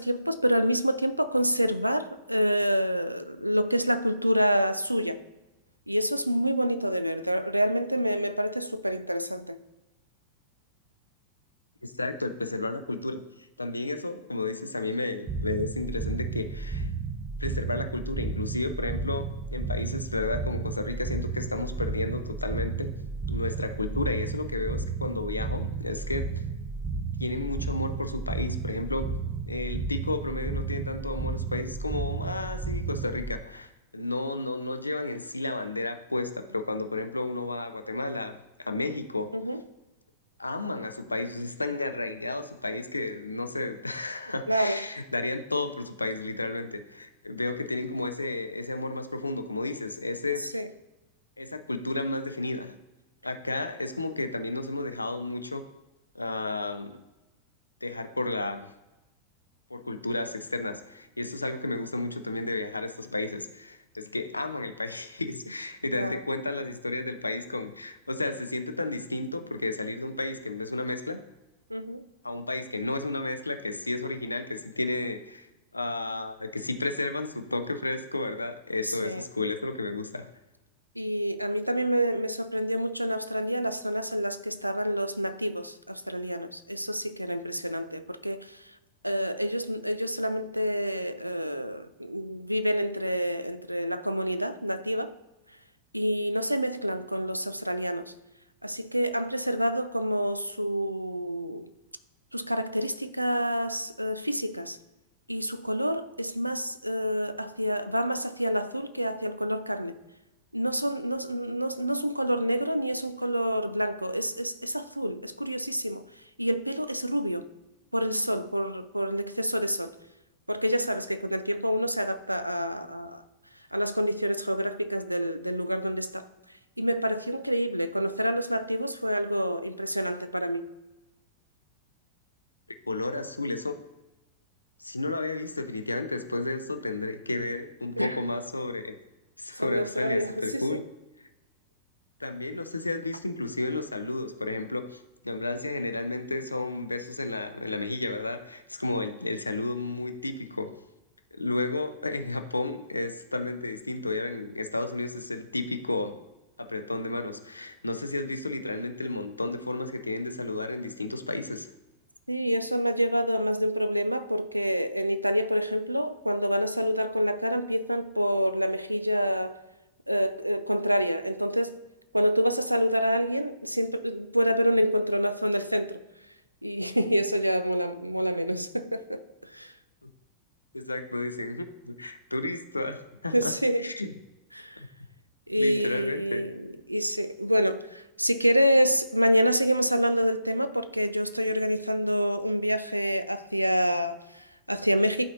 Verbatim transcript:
tiempos, pero al mismo tiempo conservar eh, lo que es la cultura suya. Y eso es muy bonito de ver, realmente me, me parece súper interesante. Exacto, el preservar la cultura. También eso, como dices, a mí me, me es interesante que preservar la cultura, inclusive, por ejemplo, en países, ¿verdad?, como Costa Rica, siento que estamos perdiendo totalmente nuestra cultura, y eso es lo que veo es que cuando viajo, es que tienen mucho amor por su país. Por ejemplo, el tico creo que no tiene tanto amor por su país como, ah, sí, Costa Rica. No, no, no llevan en sí la bandera puesta, pero cuando, por ejemplo, uno va a Guatemala, a México, uh-huh, aman a su país, están arraigados a su país que, no sé, darían todo por su país, literalmente. Veo que tienen como ese, ese amor más profundo, como dices, ese, sí, esa cultura más definida. Acá es como que también nos hemos dejado mucho uh, dejar por, la, por culturas externas. Y eso es algo que me gusta mucho también de viajar a estos países. Es que amo el país y te das cuenta las historias del país con... O sea, se siente tan distinto porque salir de un país que no es una mezcla uh-huh, a un país que no es una mezcla, que sí es original, que sí tiene... Uh, que sí preservan su toque fresco, ¿verdad? Eso, sí, es cool, es lo que me gusta. Y a mí también me, me sorprendió mucho en Australia las zonas en las que estaban los nativos australianos. Eso sí que era impresionante, porque uh, ellos, ellos realmente uh, viven entre, entre la comunidad nativa y no se mezclan con los australianos. Así que han preservado como su, sus características uh, físicas. Y su color es más, uh, hacia, va más hacia el azul que hacia el color carne. No, son, no, no, no es un color negro ni es un color blanco, es, es, es azul, es curiosísimo. Y el pelo es rubio por el sol, por, por el exceso de sol. Porque ya sabes que con el tiempo uno se adapta a, a, a las condiciones geográficas del, del lugar donde está. Y me pareció increíble, conocer a los nativos fue algo impresionante para mí. El color azul, eso... Si no lo había visto, definitivamente después de eso tendré que ver un poco más sobre, sobre Australia, super cool. También no sé si has visto inclusive los saludos, por ejemplo, en Francia generalmente son besos en la, en la mejilla, ¿verdad? Es como el, el saludo muy típico. Luego en Japón es totalmente distinto, ya en Estados Unidos es el típico apretón de manos. No sé si has visto literalmente el montón de formas que tienen de saludar en distintos países. Sí, eso me ha llevado a más de un problema porque en Italia, por ejemplo, cuando van a saludar con la cara empiezan por la mejilla eh, contraria. Entonces, cuando tú vas a saludar a alguien, siempre puede haber un encontronazo en el centro. Y, y eso ya mola, mola menos. Exacto, dicen, turista. Sí. Y, literalmente. Y, y sí, bueno. Si quieres, mañana seguimos hablando del tema porque yo estoy organizando un viaje hacia, hacia México.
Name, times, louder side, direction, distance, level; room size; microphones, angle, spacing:
voice 1, 0.0-5.2 5.9-9.6 39.3-39.6 44.5-44.8 50.5-50.7 65.9-66.2 71.7-72.1 78.8-79.2 81.0-88.5 89.0-95.1 95.9-98.1 98.6-101.7 102.3-104.8 105.3-109.9 110.5-116.0 116.4-117.5 117.9-119.9 120.5-123.2 123.7-126.3 126.8-130.7 138.0-138.2 139.6-140.8 162.3-169.6 170.1-171.7 172.1-176.0 176.6-179.7 183.3-183.9 184.5-184.8 185.5-195.3, equal, 90° right, 0.3 m, -27 dB
voice 2, 11.8-13.2 13.6-16.9 17.4-23.0 23.3-26.3 27.2-29.2 29.5-39.3 40.4-50.6 51.4-52.8 53.2-55.7 56.1-57.0 57.8-58.7 59.7-71.2 72.2-75.5 75.7-80.3 132.9-133.8 134.8-139.0 139.4-140.8 142.2-150.8 151.3-156.2 156.6-161.7 180.0-180.1 180.7-183.5 183.8-184.1 184.8-184.9 185.6-186.4, left 2 dB, 80° left, 0.4 m, -32 dB
sound 1, 15.3-33.3, right 4 dB, 15° right, 0.6 m, -33 dB
12.0 x 4.2 x 2.6 m
figure-of-eight pair, 90°, 0 cm